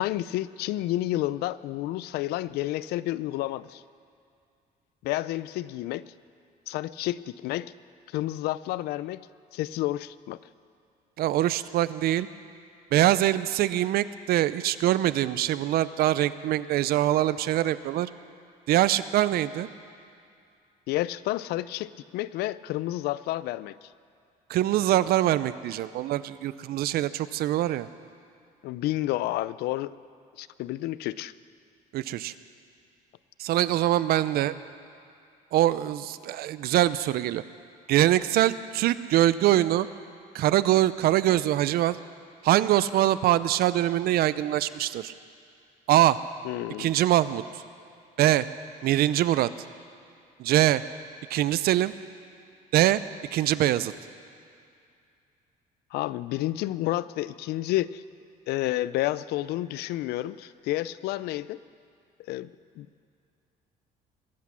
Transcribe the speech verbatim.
Hangisi Çin yeni yılında uğurlu sayılan geleneksel bir uygulamadır? Beyaz elbise giymek, sarı çiçek dikmek, kırmızı zarflar vermek, sessiz oruç tutmak. Ha, oruç tutmak değil. Beyaz elbise giymek de hiç görmediğim bir şey. Bunlar daha renkli renkli ejderhalarla bir şeyler yapıyorlar. Diğer şıklar neydi? Diğer şıklar sarı çiçek dikmek ve kırmızı zarflar vermek. Kırmızı zarflar vermek diyeceğim. Onlar kırmızı şeyler çok seviyorlar ya. Bingo abi, doğru çıktı, bildin. üç üç. üç üç. Sana o zaman ben de o güzel bir soru geliyor. Geleneksel Türk gölge oyunu Karagöz, Karagözlü Hacivat hangi Osmanlı padişah döneminde yaygınlaşmıştır? A. Hmm. ikinci. Mahmut. B. birinci. Murat. C. ikinci. Selim. D. ikinci. Beyazıt. Abi birinci Murat ve ikinci e, Beyazıt olduğunu düşünmüyorum. Diğer şıklar neydi? E,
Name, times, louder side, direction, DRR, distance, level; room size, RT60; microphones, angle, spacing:
voice 1, 0.0-3.8 5.0-6.0 6.7-7.7 8.1-9.2 9.5-10.4 20.9-23.9 28.6-29.9 30.4-31.3 46.4-46.9 55.9-58.0 58.5-61.6 62.3-62.5 62.8-62.9, left 15 dB, 85° left, 17 dB, 0.4 m, -30 dB
voice 2, 11.2-12.3 12.9-18.1 18.7-19.7 24.5-27.9 31.9-32.3 33.4-34.5 35.5-37.4 37.9-39.9 40.3-42.0 42.4-45.1 45.9-46.2 46.8-47.4 48.2-48.5 48.8-49.5 50.4-50.8 51.3-51.9 52.7-53.0 53.3-53.9, right 13 dB, 70° right, 15 dB, 0.6 m, -23 dB
22.0 x 8.3 x 7.4 m, 2.4 s
cardioid pair, 120°, 16 cm